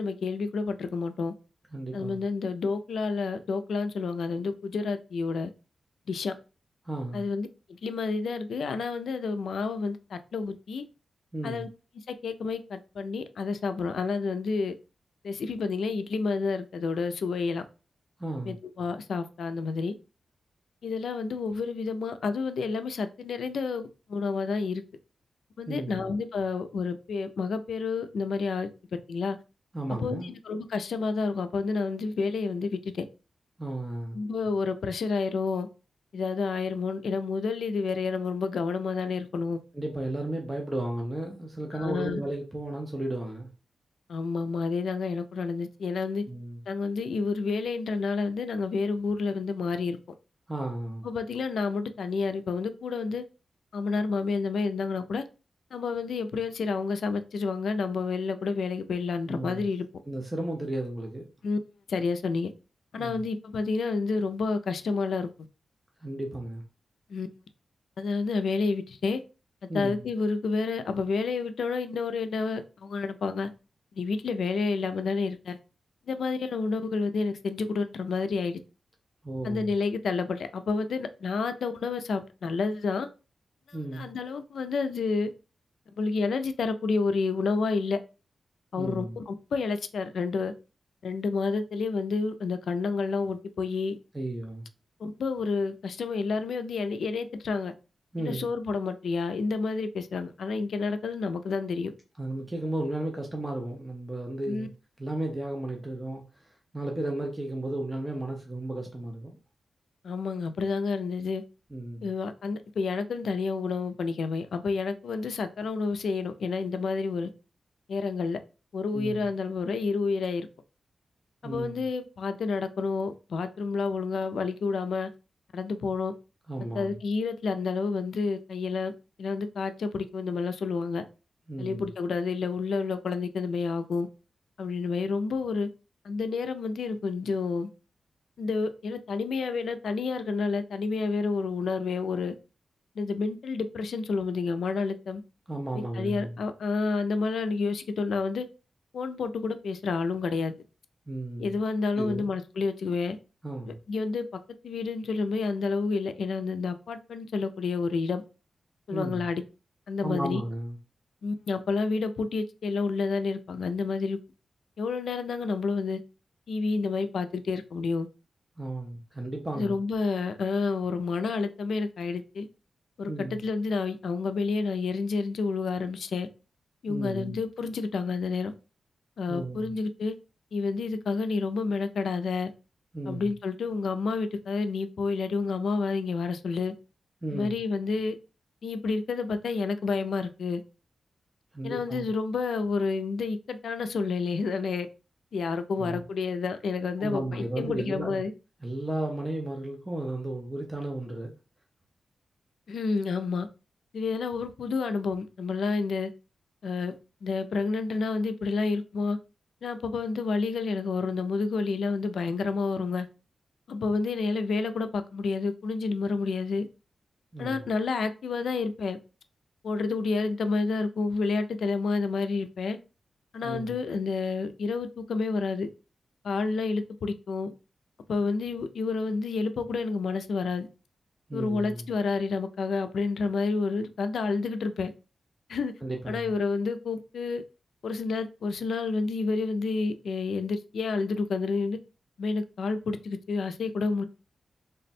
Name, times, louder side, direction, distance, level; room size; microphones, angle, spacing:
voice 1, 0.0-1.3 1.9-5.5 6.1-6.3 7.1-10.8 11.4-11.7 12.1-14.7 15.2-17.6 18.4-19.9 20.8-24.8 25.6-29.4 30.0-33.0 34.1-35.7 36.1-39.6 41.7-42.2 44.1-46.2 46.7-50.0 51.0-53.2 53.7-55.2 55.7-59.9 61.4-61.6 61.9-62.5 62.9-65.3 67.1-67.3 68.0-69.2 69.7-73.5 73.9-75.6 76.1-78.6 79.4-83.1 83.9-85.3 86.0-88.0 88.7-90.5 91.0-94.0 95.0-97.7 98.2-101.9 104.5-104.7 110.0-111.4 112.0-117.3 117.9-118.4 118.7-120.5 121.4-125.1 125.5-126.1 126.7-128.9 129.2-131.0 131.6-134.1 134.6-135.7 136.0-137.7 138.4-142.4 143.0-145.2 145.7-148.5 148.9-150.5 151.4-153.2 153.9-154.3 154.6-158.2 158.9-159.4 159.9-160.4 161.2-164.2 164.8-166.0 166.5-168.1 169.6-172.5 173.0-176.3 176.8-178.5 179.2-180.1 180.5-182.5 183.1-186.7 187.3-188.1 188.6-190.6 191.6-194.9 195.3-198.3 202.7-203.5 203.9-206.1 206.6-207.0 207.2-209.2 209.6-213.1 213.7-216.7 217.4-219.0 219.6-222.8 223.3-225.7 226.2-227.5 228.1-230.7 231.3-234.9 235.5-235.7 236.1-237.4 237.8-241.8 242.2-244.0, left 4 dB, 80° left, 0.4 m, -29 dB
voice 2, 1.7-2.2 6.8-7.2 11.3-11.7 18.2-18.5 25.7-26.1 29.7-30.3 33.6-34.2 39.7-43.5 46.3-46.6 50.5-51.0 59.3-59.6 60.1-61.3 63.0-63.2 66.0-66.6 69.7-70.1 79.2-79.7 83.7-84.1 88.8-89.2 94.1-94.7 98.1-98.5 102.2-104.7 105.0-109.4 111.7-112.1 118.9-119.3 121.4-121.8 126.5-127.0 131.5-131.9 145.5-146.4 151.1-151.6 152.0-152.3 153.4-153.8 158.9-159.3 160.0-160.8 168.6-169.8 173.1-173.4 176.9-177.4 179.3-179.7 182.9-183.3 187.2-187.6 191.5-192.1 195.8-196.0 197.0-198.2 198.6-201.3 217.3-217.6 223.4-223.8 231.3-231.9 235.8-236.3, right 1 dB, 15° right, 0.6 m, -34 dB
3.4 x 2.1 x 4.1 m
wide cardioid pair, 110°, 0 cm